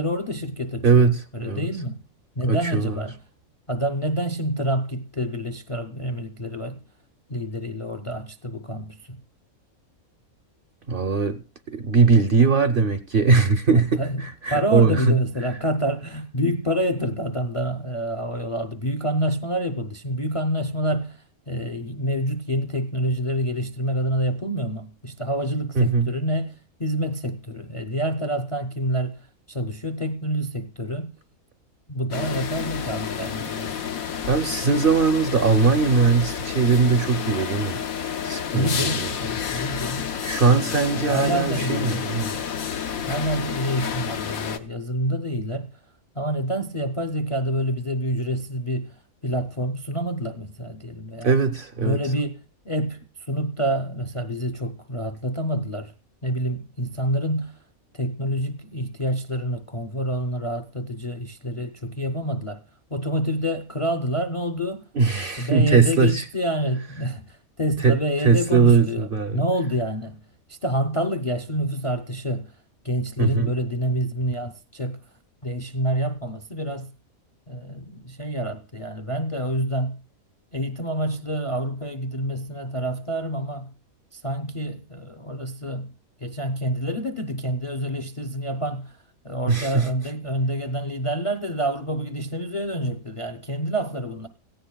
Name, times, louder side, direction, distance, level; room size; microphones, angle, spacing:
voice 1, 0.0-2.0 2.4-3.2 3.7-6.8 7.3-9.2 13.7-14.2 14.5-31.1 31.9-33.7 38.5-40.1 40.7-42.1 43.0-45.8 46.1-49.0 49.2-51.4 51.8-55.9 56.2-57.6 57.9-62.6 62.9-64.9 65.4-72.6 72.8-75.0 75.4-76.9 77.5-80.0 80.5-83.7 84.1-85.9 86.2-89.0 89.2-94.3, equal, 40° left, 0.5 m, -27 dB
voice 2, 0.8-1.6 2.5-2.9 10.9-11.4 11.7-15.2 25.8-26.1 34.3-37.8 38.2-39.1 40.2-42.4 51.1-52.0 65.0-66.2 67.8-69.4 73.2-73.5 89.5-89.9, right 4 dB, 50° right, 0.7 m, -20 dB
sound 1, 32.1-44.6, left 8 dB, 85° left, 1.3 m, -30 dB
17.0 x 15.0 x 2.3 m
omnidirectional pair, 1.5 m